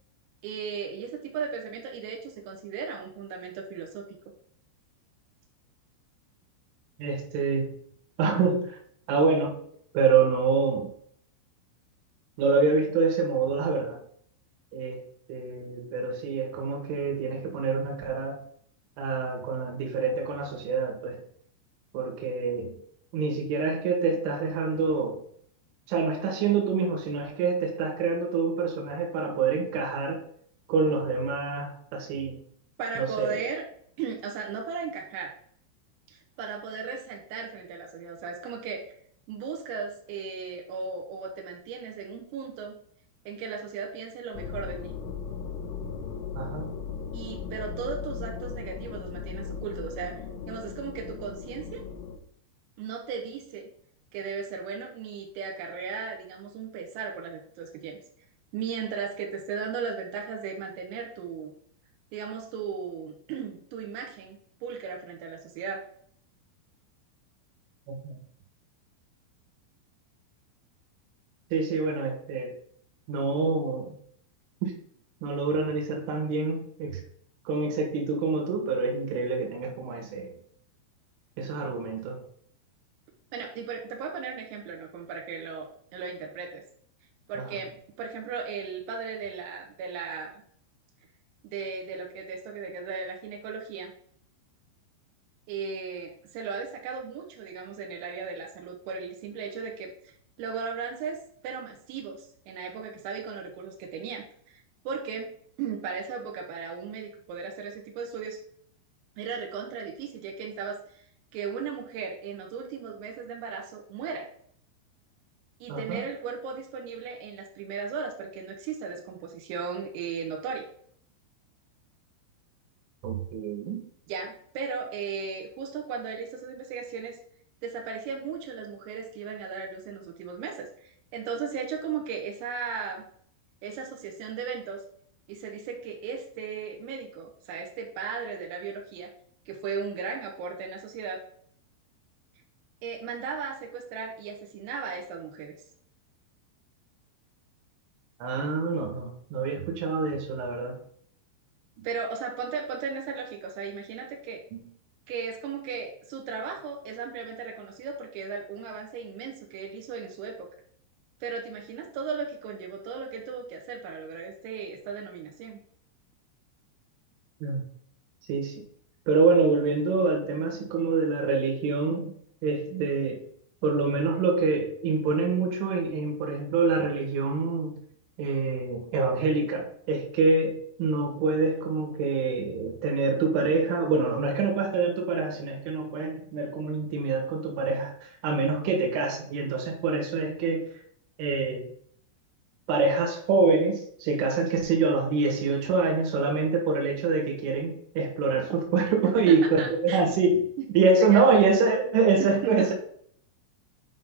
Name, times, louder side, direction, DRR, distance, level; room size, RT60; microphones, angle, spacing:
voice 1, 0.4-4.2 32.8-33.7 34.0-35.3 36.1-38.9 39.3-42.8 43.3-44.9 47.1-51.8 52.8-53.7 54.1-58.0 58.5-61.5 62.1-65.9 83.3-86.6 87.3-90.4 91.4-93.9 95.5-104.6 104.9-108.4 109.2-111.0 111.3-114.3 115.6-120.7 124.1-127.2 127.6-133.0 133.6-134.8 135.3-139.1 139.5-141.2 142.8-145.6 151.8-154.4 155.1-160.5 161.2-165.6 199.0-200.0 200.6-200.7 201.0-201.3 202.2-202.7, right 6 dB, 90° right, 0 dB, 3.8 m, -36 dB
voice 2, 7.0-7.7 8.2-8.8 9.1-9.6 9.9-10.9 12.4-14.0 14.7-15.0 15.3-18.4 19.0-21.2 21.9-22.7 23.1-25.2 25.9-30.2 30.7-32.4 33.0-33.4 46.4-46.7 67.9-68.2 71.5-72.5 73.1-73.9 74.6-74.7 75.2-77.0 77.5-80.3 81.4-82.2 87.4-87.5 115.7-116.0 123.0-123.8 148.2-150.8 154.5-154.7 167.4-167.6 168.3-168.5 169.1-172.1 172.4-173.2 173.6-177.8 178.2-190.7 191.2-191.7 192.7-200.4 200.7-202.7, right 4 dB, 75° right, 1 dB, 3.9 m, -26 dB
sound 1, 44.3-52.2, left 6 dB, 90° left, 3.6 m, -37 dB
9.5 x 5.1 x 3.7 m, 0.63 s
omnidirectional pair, 5.9 m